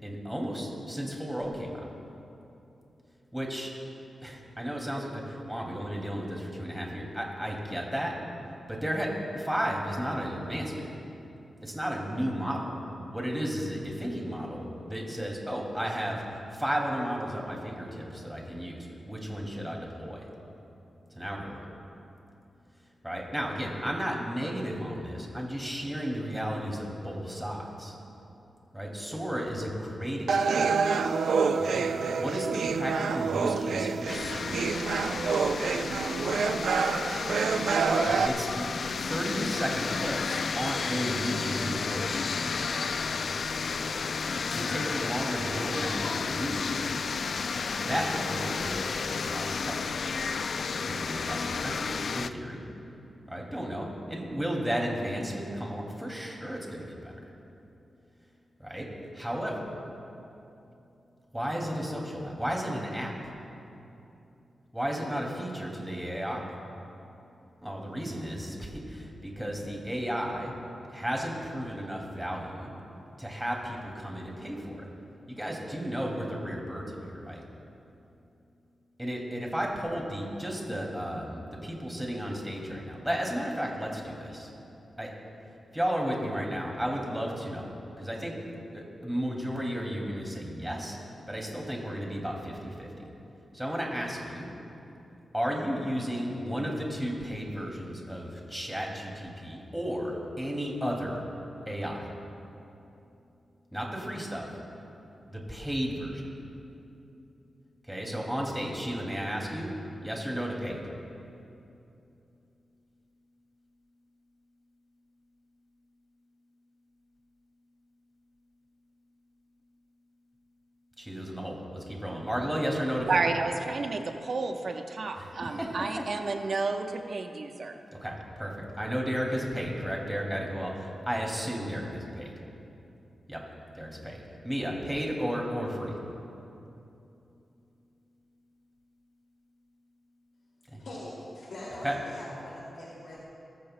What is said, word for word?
in almost since four oh came out. Which, I know it sounds like, wow, we've only been dealing with this for two and a half years. I, I get that, but there had five is not an advancement. It's not a new model. What it is is a thinking model that says, oh, I have five other models at my fingertips that I can use. Which one should I deploy? It's an algorithm. Right? Now, again, I'm not negative on this. I'm just sharing the realities of both sides. Right? Sora is a great example. What is the practical use case? It's thirty second clips on a YouTube video. It takes you longer to do it. That I don't know. And will that advancement come on? For sure it's going to get better. Right? However, why is it a social app? Why is it an app? Why is it not a feature to the A I? Well, the reason is because the A I hasn't proven enough value to have people come in and pay for it. You guys do know we're the rare birds in here, right? And, it, and if I polled the just the uh, the people sitting on stage right now, as a matter of fact, let's do this. I, if y'all are with me right now, I would love to know, because I think the majority of you are going to say yes, but I still think we're going to be about fifty fifty. So I want to ask you, are you using one of the two paid versions of ChatGPT or any other A I? Not the free stuff, the paid version. Okay, so on stage, Sheila, may I ask you, yes or no to paid? She was in the hole. Let's keep rolling. Margala, yes or no to paid? Sorry, I was trying to make a poll for the top. Um, I am a no to paid user. Okay, perfect. I know Derek is paid, correct? Derek, I, well, I assume Derek is paid. Yep, Derek's paid. Mia, paid or, or free? Okay.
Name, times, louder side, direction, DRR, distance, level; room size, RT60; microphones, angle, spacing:
voice 1, 0.0-1.9 3.3-3.7 4.2-8.2 8.7-10.9 11.6-12.8 13.1-20.3 21.1-21.6 23.0-27.9 28.7-30.5 31.6-34.7 38.0-42.7 44.5-46.8 47.8-50.0 50.9-52.6 53.3-57.1 58.6-59.6 61.3-63.1 64.7-66.5 67.6-70.5 70.9-72.7 73.2-74.8 75.3-77.4 79.0-84.5 85.0-85.1 85.7-87.6 88.0-88.4 88.7-93.0 93.5-94.5 95.3-101.3 101.7-102.1 103.7-104.5 105.3-106.3 107.9-109.7 110.0-110.8 121.0-123.3 125.1-126.0 128.0-132.3 133.3-133.4 133.7-136.0 140.7-140.8 141.8-142.0, equal, 5° right, -1 dB, 2.4 m, -33 dB
sound 1, 30.3-38.3, right 5 dB, 90° right, 0.5 m, -27 dB
sound 2, 34.1-52.3, left 5 dB, 65° left, 0.4 m, -32 dB
voice 2, 123.1-127.7, right 3 dB, 55° right, 4 dB, 0.9 m, -31 dB
voice 3, 140.8-143.2, left 1 dB, 85° left, -6 dB, 2.4 m, -42 dB
20.5 x 14.0 x 2.2 m, 2.8 s
wide cardioid pair, 105°, 0 cm